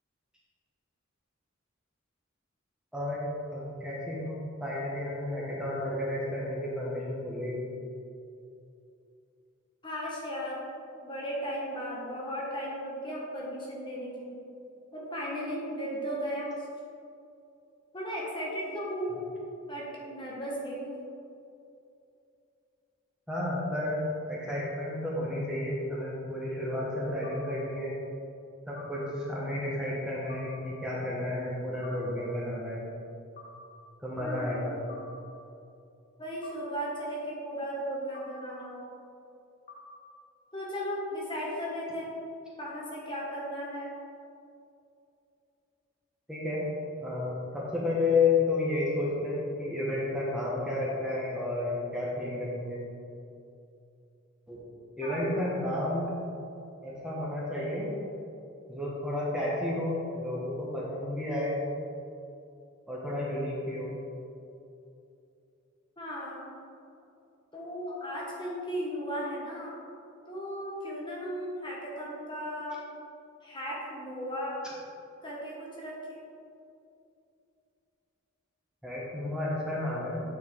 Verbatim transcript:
और कैसी हो? फाइनली हमने हैकेथॉन ऑर्गेनाइज करने की परमिशन मिल गई। काश यार। बड़े टाइम बाद बहुत टाइम हो गया परमिशन लेने के। पर फाइनली मिल तो गया। थोड़ा एक्साइटेड तो हूँ, बट नर्वस भी हूँ। हाँ, पर एक्साइटमेंट तो होनी चाहिए। हमें पूरी शुरुआत से प्लानिंग करनी है। सब कुछ हमें डिसाइड करना है कि क्या करना है, पूरा रोड मैप बनाना है। तो मजा हम्म। आएगा। वही शुरुआत से लेके पूरा रोड मैप बनाना होगा। तो चलो डिसाइड कर लेते हैं कहाँ से क्या करना है। ठीक है। अ, सबसे पहले तो यही सोचते हैं कि इवेंट का नाम क्या रखना है और क्या थीम रखनी है। हाँ। इवेंट का नाम ऐसा होना चाहिए जो थोड़ा कैची हो, लोगों को पसंद भी आए और थोड़ा यूनिक भी हो। हाँ, तो आजकल के युवा है ना, तो क्यों ना हम हैकेथॉन का हैक नोवा करके कुछ रखें। हैक नोवा अच्छा नाम है।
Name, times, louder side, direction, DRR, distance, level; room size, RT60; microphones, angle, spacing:
voice 1, 2.9-3.2 3.5-7.6 23.3-27.9 28.7-32.9 34.0-34.8 46.3-46.6 47.0-52.8 54.5-54.6 55.0-56.1 56.8-57.9 58.7-61.6 62.9-63.9 78.8-80.2, left 2 dB, 5° right, -6 dB, 1.0 m, -31 dB
voice 2, 9.8-10.6 11.0-14.4 14.9-16.5 17.9-19.1 19.7-21.0 34.2-34.8 36.2-38.9 40.5-42.1 42.6-44.0 55.0-55.6 66.0-66.5 67.5-69.8 70.3-72.8 73.4-74.6 75.2-76.2, equal, 20° left, -4 dB, 1.1 m, -36 dB
sound 1, 27.2-27.4 28.8-28.9 30.3-30.4 31.8-32.0 33.4-33.5 34.9-35.0 36.4-36.6 38.1-38.3 39.7-39.8, left 4 dB, 40° left, 0.8 m, -47 dB
9.1 x 4.5 x 3.6 m, 2.6 s
head